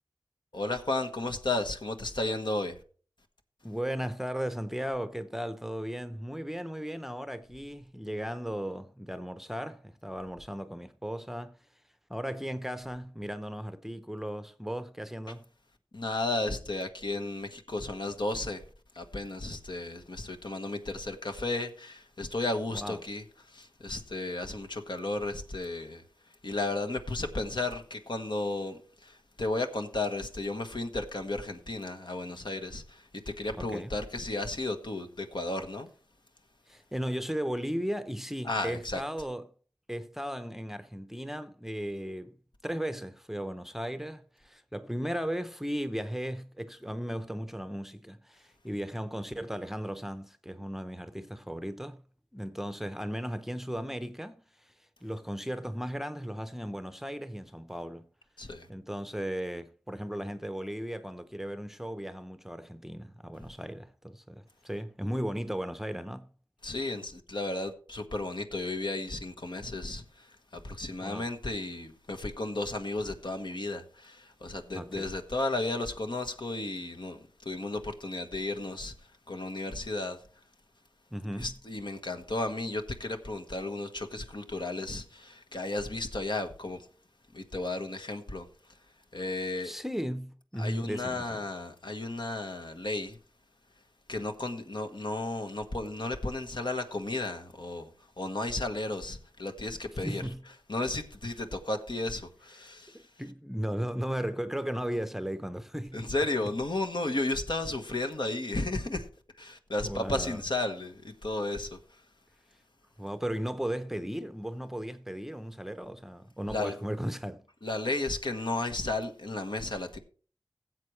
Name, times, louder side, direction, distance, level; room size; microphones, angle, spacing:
voice 1, 0.5-2.8 15.9-18.6 18.9-26.0 26.4-35.9 38.4-39.0 58.4-58.7 66.6-80.2 81.4-86.9 87.3-88.8 89.1-89.7 90.6-93.2 94.1-97.9 98.2-100.2 100.7-103.1 105.9-109.1 109.4-112.0 116.5-116.7 117.6-120.0, left 2 dB, 65° left, 1.4 m, -34 dB
voice 2, 3.6-11.6 12.1-15.4 22.7-23.0 33.6-33.9 36.7-39.5 39.9-42.4 42.6-52.0 52.3-54.7 55.0-58.1 58.7-66.3 71.0-71.3 74.7-75.1 81.1-81.6 89.6-91.4 100.0-100.4 102.9-106.1 109.8-110.4 113.0-117.4, equal, 5° right, 0.7 m, -36 dB
16.0 x 7.7 x 3.2 m
wide cardioid pair, 45°, 9 cm